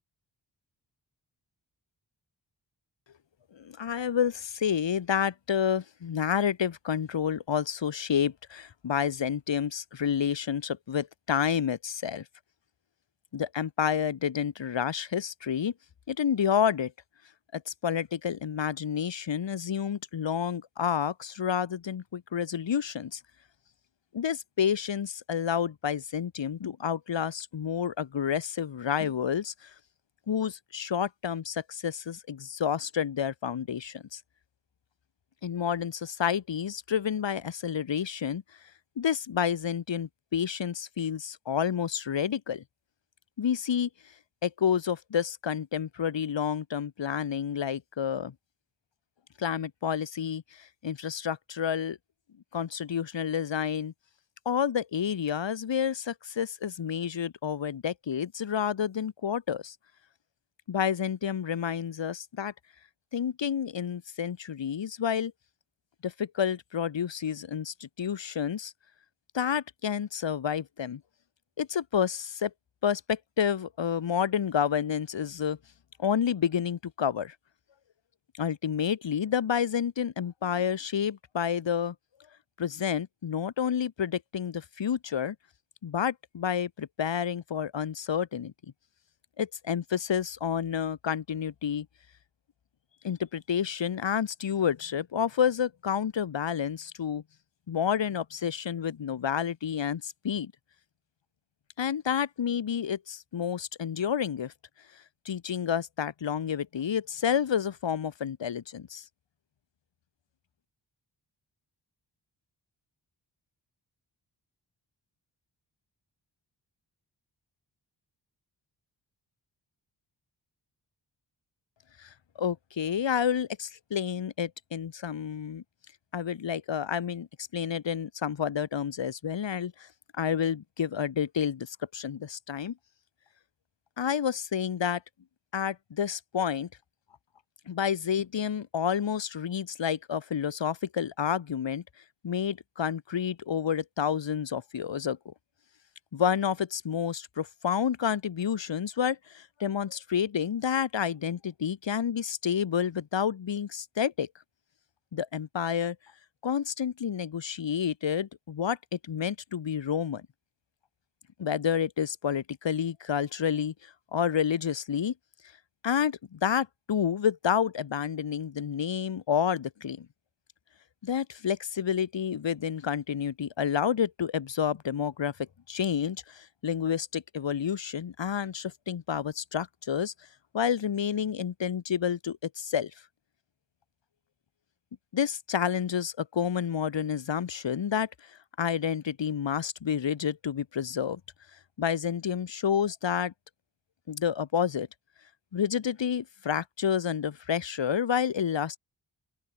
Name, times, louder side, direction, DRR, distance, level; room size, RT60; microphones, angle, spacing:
voice 1, 3.5-12.2 13.3-15.7 16.1-16.9 17.5-23.2 24.1-29.7 30.3-34.2 35.4-38.4 39.0-42.6 43.4-43.9 44.4-48.3 49.4-52.0 52.5-53.9 54.4-59.7 60.7-62.5 63.1-65.3 66.0-68.7 69.3-71.0 71.6-72.5 72.8-75.6 76.0-77.3 78.3-81.9 82.6-85.3 85.8-88.5 89.4-91.9 93.0-97.2 97.7-100.5 101.8-104.5 105.2-109.0 122.0-125.6 126.1-127.3 127.5-129.9 130.2-132.7 134.0-135.0 135.5-136.7 137.7-141.8 142.2-145.3 146.1-154.3 155.1-156.0 156.4-160.2 161.4-165.1 165.8-170.1 171.0-180.1 180.5-182.9 185.1-188.1 188.6-191.2 191.8-193.3 194.1-194.9 195.5-198.8, left 8 dB, 70° left, 1.6 m, -29 dB
open air
wide cardioid pair, 80°, 46 cm